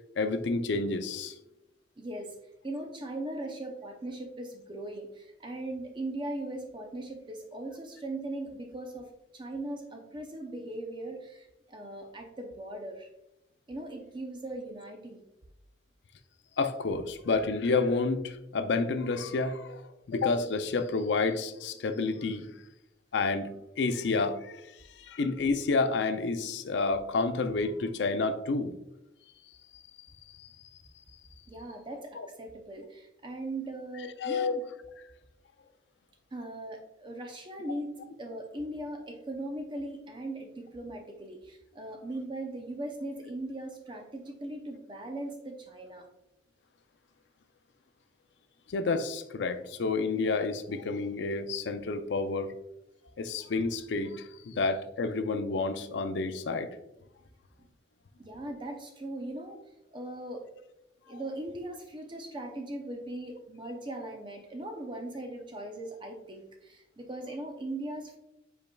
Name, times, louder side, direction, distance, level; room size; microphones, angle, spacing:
voice 1, 0.2-1.3 16.6-22.5 23.1-23.5 23.8-24.6 25.0-28.7 29.7-29.8 30.4-30.5 32.1-32.3 34.2-34.5 48.7-52.5 53.2-56.7 61.1-61.2, left 3 dB, 70° left, 0.4 m, -29 dB
voice 2, 2.0-2.3 2.6-9.1 9.3-13.1 13.7-15.2 31.5-34.5 36.3-46.1 57.6-57.7 58.2-59.6 59.9-60.4 61.1-68.2, right 1 dB, 25° right, 0.5 m, -39 dB
5.2 x 4.4 x 2.2 m
head